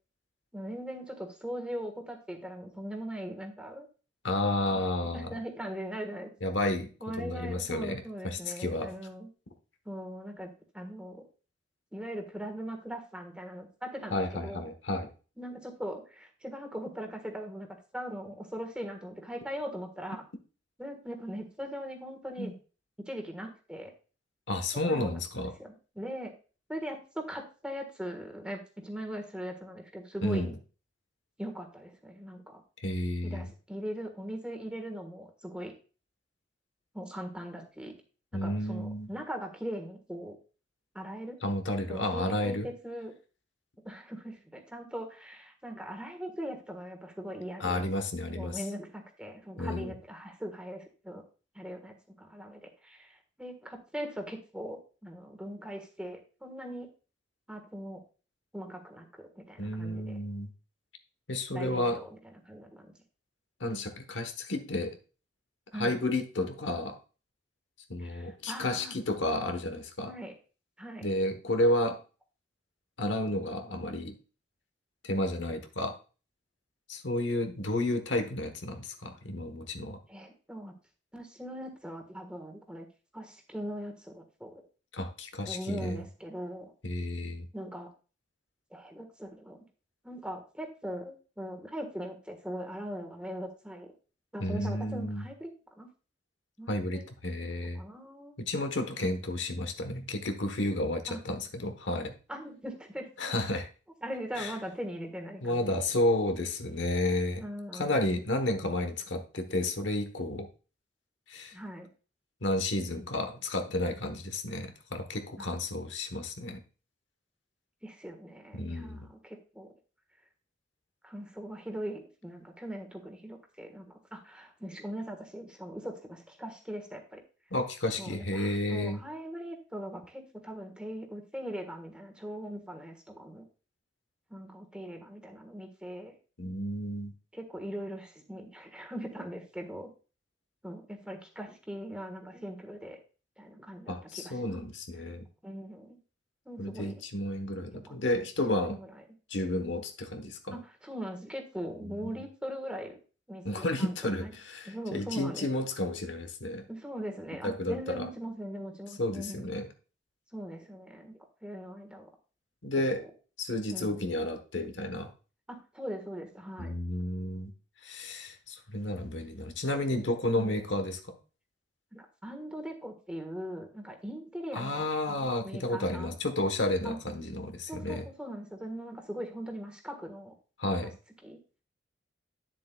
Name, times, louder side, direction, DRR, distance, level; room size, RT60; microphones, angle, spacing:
voice 1, 0.5-3.9 5.0-6.3 7.0-9.3 9.8-11.3 11.9-14.6 15.4-20.2 20.8-22.6 23.0-23.9 24.7-26.3 26.7-30.5 31.4-32.6 33.2-35.7 36.9-37.9 38.3-40.4 40.9-41.4 41.9-43.1 43.8-47.9 48.3-51.2 51.5-56.9 57.5-58.0 58.5-60.2 61.5-62.2 62.4-62.9 65.7-66.0 68.0-68.9 70.0-70.4 70.8-71.1 80.1-80.7 81.1-82.9 83.1-84.6 85.4-86.7 87.5-87.9 88.7-89.6 90.0-93.9 94.3-95.9 96.6-97.1 97.4-98.3 101.1-101.2 102.3-103.1 104.0-105.7 107.4-108.1 111.5-111.9 115.4-115.5 117.8-119.7 121.0-127.2 128.0-133.4 134.3-136.1 137.3-139.9 140.6-143.0 143.4-144.6 145.4-146.0 146.4-147.0 147.7-149.0 150.5-153.0 153.3-154.3 154.6-155.5 156.7-159.5 160.3-162.1 163.0-163.1 163.7-164.0 165.5-166.7 170.3-170.6 171.9-176.2 176.8-177.0 177.6-180.3 180.8-180.9 181.2-181.6, equal, 5° right, 3 dB, 1.4 m, -40 dB
voice 2, 4.2-5.3 6.4-6.9 7.2-8.9 14.1-15.1 22.4-22.5 24.5-25.5 30.2-30.5 32.8-33.5 38.3-39.1 41.4-42.7 47.6-48.6 49.6-49.9 59.6-60.5 61.3-62.0 63.6-65.0 65.8-67.0 67.9-70.1 71.0-72.0 73.0-74.2 75.0-76.0 76.9-80.0 84.9-86.0 86.8-87.5 94.4-95.2 96.7-97.8 98.4-102.1 103.2-103.7 104.4-104.5 105.4-107.4 107.7-110.5 111.3-111.5 112.4-116.6 118.5-119.1 127.5-129.0 136.4-137.1 143.9-145.3 146.6-148.8 149.3-150.5 151.8-152.1 153.4-156.6 157.4-158.1 159.0-159.7 162.6-163.0 163.4-165.1 166.6-167.5 167.8-171.2 174.5-178.1 180.6-180.9, left 1 dB, 75° left, 7 dB, 1.2 m, -31 dB
9.9 x 7.5 x 2.3 m, 0.36 s
head